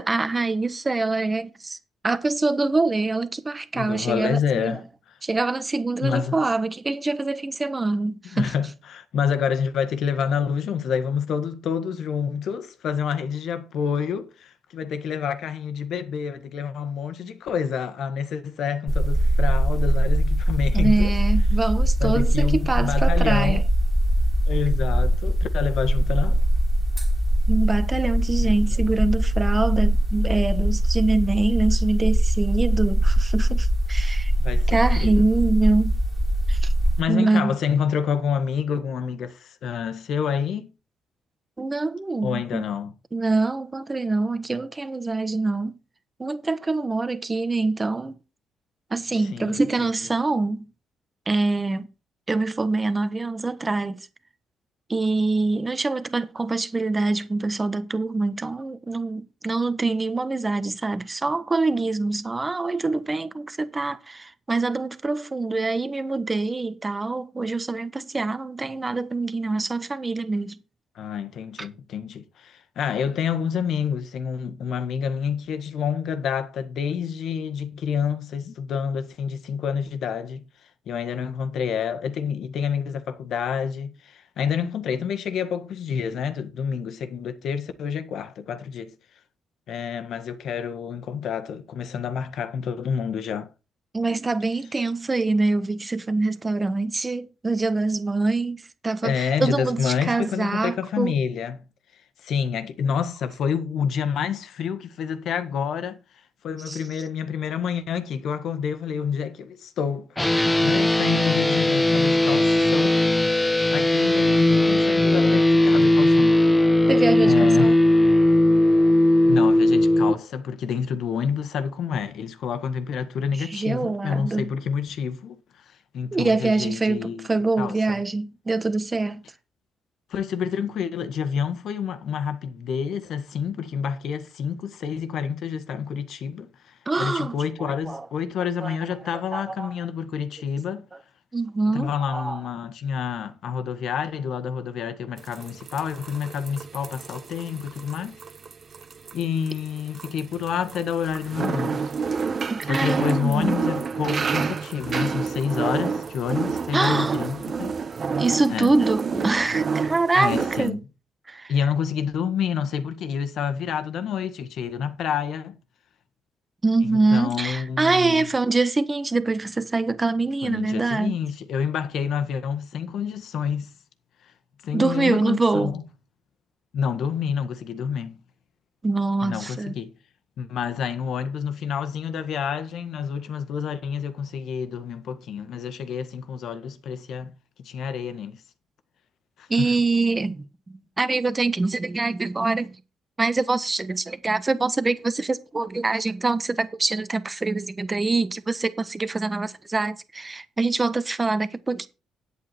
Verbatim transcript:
Ah, Raíssa, ela é a pessoa do rolê, ela que marcava. Do Chegava rolês assim, é. chegava na segunda, ela já Mas, falava: o que que a gente vai fazer fim de semana? mas agora a gente vai ter que levar na luz juntos. Aí vamos todos, todos juntos fazer uma rede de apoio, que vai ter que levar carrinho de bebê, vai ter que levar um monte de coisa. A necessaire com todas as fraldas, vários equipamentos. É, vamos Vai ter todos que ir um equipados pra praia. batalhão. Exato, pra levar junto, né? Um batalhão de gente segurando fralda, é, bolsa de neném, lenço umedecido, Vai ser incrível. carrinho. Mas vem cá, você encontrou com algum amigo, alguma amiga ah, seu aí? Ou Não, ainda não? não, encontrei não. Aqui não tem amizade, não. Muito tempo que eu não moro aqui, né? Então, assim, pra Sim, você ter entendi. noção, é, eu me formei há nove anos atrás. E não tinha muita co- compatibilidade com o pessoal da turma, então não, não nutri nenhuma amizade, sabe? Só um coleguismo, só, ah, oi, tudo bem? Como que você tá? Mas nada muito profundo. E aí me mudei e tal. Hoje eu só venho passear, não tenho nada com ninguém, não. É só a família mesmo. Ah, entendi, entendi. Ah, eu tenho alguns amigos, tenho um- uma amiga minha que é de longa data, desde de criança, estudando, assim, de cinco anos de idade, e eu ainda não encontrei ela. Eu tenho, e tenho amigos da faculdade, ainda não encontrei. Também cheguei há poucos dias, né? Do- Domingo, segunda, terça, hoje é quarta, quatro dias. É, mas eu quero encontrar, tô começando a marcar com todo mundo já. Mas tá bem intenso aí, né? Eu vi que você foi no restaurante no Dia das Mães, tava É, Dia todo das mundo de Mães foi quando eu encontrei com a casaco. família. Sim, aqui- nossa, foi o, o dia mais frio que fez até agora. Foi meu primeira, minha primeira manhã aqui, que eu acordei, eu falei, onde é que eu estou? Né? Saindo do Rio de Janeiro, tava de calção. Aqui em Pernambuco, saindo da- daqui de casa, calção. Você viajou de calção? É, não, eu viajei de calça, porque dentro do ônibus, sabe como é? Eles colocam a temperatura negativa, eu não Gelado. sei por que motivo. Então E a eu viagem viajei foi, foi de boa, a calça. viagem? Deu tudo certo? Foi super tranquila. De avião foi uma, uma rapidez, assim, porque embarquei às cinco, seis e quarenta, eu já estava em Curitiba. Era tipo oito horas, oito horas da manhã eu já estava lá caminhando por Curitiba. Tava Uhum. lá uma, tinha a rodoviária, e do lado da rodoviária tem o mercado municipal. Eu fui no mercado municipal passar o tempo e tudo mais. E fiquei por lá até dar o horário do meu ônibus. Porque depois no Caramba. ônibus é voo cansativo, né? São seis horas de ônibus, seis horas de ida. Isso É, tudo? é, Caraca! sim. E eu não consegui dormir, não sei por quê. E eu estava virado da noite, que tinha ido na praia. Uhum. Ah, é, Então, foi um dia seguinte, depois de você sair com aquela foi menina, no dia verdade? seguinte. Eu embarquei no avião sem condições, sem nenhuma Dormiu no voo. condição. Não dormi, não consegui dormir. Não Nossa. consegui. Mas aí no ônibus, no finalzinho da viagem, nas últimas duas horinhas, eu consegui dormir um pouquinho. Mas eu cheguei assim com os olhos, parecia que tinha areia neles. E, amigo, eu tenho que desligar aqui agora, mas eu posso te te ligar. Foi bom saber que você fez uma boa viagem, então, que você tá curtindo o tempo friozinho daí, que você conseguiu fazer novas amizades. A gente volta a se falar daqui a pouquinho.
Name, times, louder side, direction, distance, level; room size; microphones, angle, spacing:
voice 1, 0.0-1.8 2.0-4.8 5.2-8.5 20.7-23.6 27.5-34.3 34.7-36.0 36.5-36.7 37.1-37.5 41.6-42.6 43.1-45.7 46.2-48.2 48.9-50.7 51.3-51.9 52.3-54.1 54.9-70.6 71.6-71.7 93.9-101.1 106.6-106.8 116.9-117.7 123.3-124.5 126.1-129.2 136.9-138.0 138.6-138.8 139.3-139.7 141.3-142.4 152.5-153.6 156.7-157.2 158.2-160.8 161.3-161.5 166.6-171.2 174.7-175.8 178.8-179.7 189.5-192.8 193.2-201.9, right 3 dB, 25° right, 1.2 m, -24 dB
voice 2, 3.7-4.8 6.0-6.5 8.3-21.1 22.0-23.6 24.5-26.4 28.4-28.6 34.4-35.1 37.0-40.7 42.2-42.9 49.1-49.6 70.9-80.4 80.9-88.9 89.7-93.5 99.0-101.6 102.2-106.0 106.4-113.0 113.4-116.4 117.3-117.8 119.3-125.4 125.9-127.3 127.6-128.0 130.1-140.9 141.7-148.2 149.1-152.2 152.6-157.7 158.5-158.7 159.1-159.2 160.1-160.8 161.5-165.6 166.8-168.3 170.4-173.7 174.6-175.8 176.7-178.2 179.2-179.9 180.4-187.3 187.6-188.4 189.4-189.7, left 7 dB, 70° left, 1.5 m, -28 dB
sound 1, 18.9-37.0, right 1 dB, 5° right, 2.5 m, -21 dB
sound 2, 110.2-120.1, left 1 dB, 15° left, 1.6 m, -18 dB
sound 3, 145.2-160.7, right 5 dB, 45° right, 1.2 m, -29 dB
10.0 x 8.4 x 4.5 m
cardioid pair, 90°, 0 cm